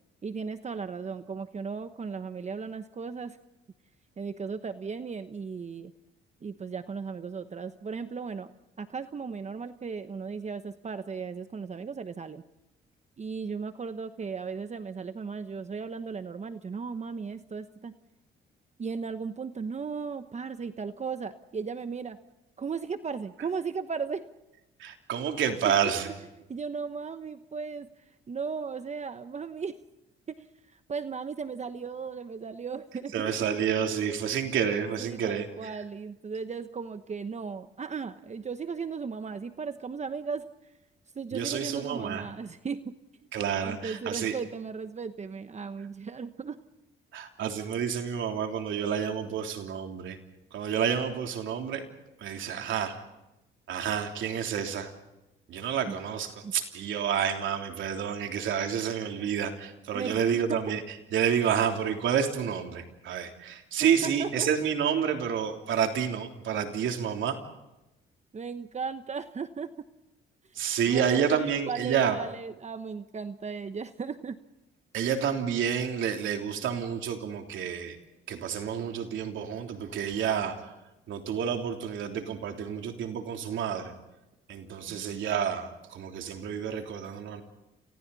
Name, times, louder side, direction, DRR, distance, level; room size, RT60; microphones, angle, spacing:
voice 1, 0.2-3.4 4.2-5.9 6.4-8.5 8.8-12.4 13.2-17.9 18.8-22.2 22.6-24.2 25.2-25.3 25.6-26.0 26.5-29.8 30.3-33.6 35.0-40.7 41.1-42.9 43.2-43.3 43.6-46.6 55.9-56.0 56.4-56.5 59.9-60.6 63.8-64.5 68.3-69.8 70.9-74.4 84.9-85.3, right 5 dB, 35° right, 10 dB, 1.1 m, -36 dB
voice 2, 24.8-26.1 33.1-35.5 41.3-42.2 43.3-44.4 47.1-50.2 50.5-51.8 52.2-53.0 53.7-54.9 55.5-60.8 61.1-67.4 70.5-72.2 74.9-78.0 78.3-80.7 81.1-83.9 84.5-87.4, right 8 dB, 75° right, 4 dB, 3.4 m, -29 dB
30.0 x 29.0 x 4.2 m, 0.97 s
cardioid pair, 90°, 20 cm